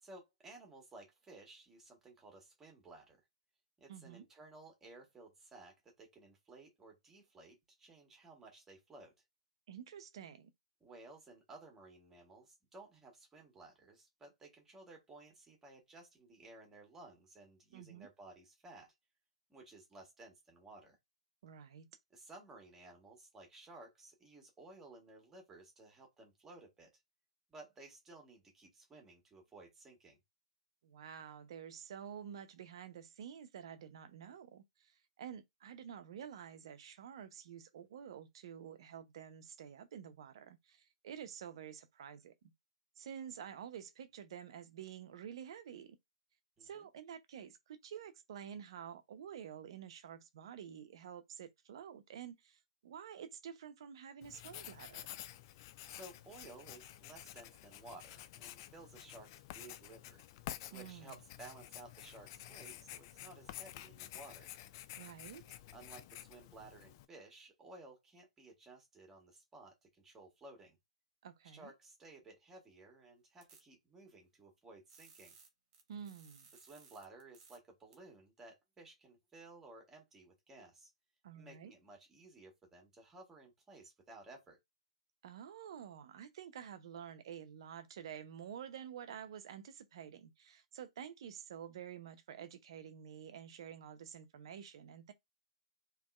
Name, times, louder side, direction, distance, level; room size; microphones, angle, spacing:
voice 1, 0.0-3.2 3.8-9.1 10.8-18.9 19.5-21.0 22.1-26.9 27.5-30.2 46.6-46.9 55.9-60.2 60.7-64.5 65.7-70.8 71.4-75.3 76.6-80.9 81.3-84.6, right 2 dB, 10° right, 1.5 m, -56 dB
voice 2, 3.9-4.3 9.7-10.5 17.7-18.1 21.4-21.9 30.8-42.3 43.0-46.0 46.6-55.1 60.7-61.2 65.0-65.4 71.2-71.7 75.9-76.5 81.2-81.7 85.2-95.1, right 8 dB, 50° right, 0.7 m, -49 dB
Writing, 54.2-67.1, left 13 dB, 35° left, 0.4 m, -51 dB
sound 1, 73.4-73.6 74.9-77.6 77.9-78.0, right 5 dB, 30° right, 1.3 m, -61 dB
3.4 x 3.1 x 2.4 m
figure-of-eight pair, 125°, 4 cm